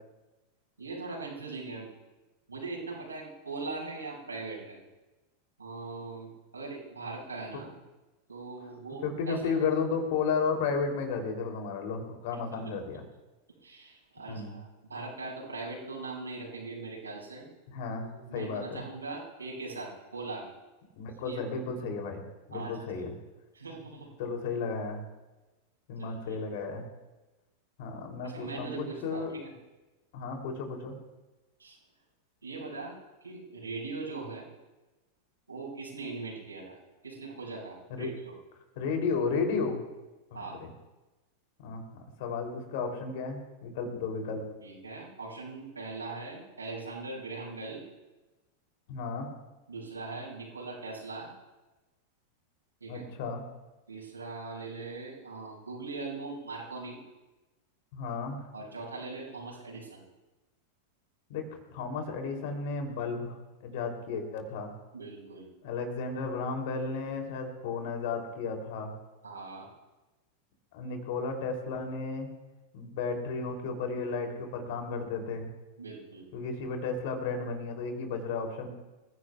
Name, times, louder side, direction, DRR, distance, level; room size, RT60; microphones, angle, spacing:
voice 1, 0.8-1.9 2.5-4.8 5.6-7.7 8.3-9.5 12.3-12.7 13.6-17.5 18.1-20.5 21.2-21.4 22.5-23.1 23.5-24.1 26.1-26.4 28.2-29.5 31.6-31.8 32.4-33.0 33.2-34.4 35.5-36.8 37.0-38.3 40.3-40.6 44.6-47.8 49.7-51.3 52.8-53.0 53.9-57.0 58.5-60.0 64.9-65.5 69.2-69.7 75.8-76.3, right 3 dB, 80° right, -4 dB, 6.2 m, -40 dB
voice 2, 9.0-13.0 14.3-14.5 17.7-18.8 21.0-22.2 22.5-23.1 24.2-25.0 25.9-26.8 27.8-29.3 30.1-31.0 37.9-38.1 38.8-39.8 40.3-40.4 41.6-41.8 42.2-44.4 48.9-49.3 52.9-53.4 57.9-58.4 61.3-61.4 61.7-63.3 63.6-64.7 65.6-68.9 70.7-72.3 72.7-75.5 76.3-78.7, left 4 dB, 50° left, 3 dB, 3.2 m, -33 dB
27.5 x 15.5 x 2.4 m, 1.1 s
figure-of-eight pair, 90°, 0 cm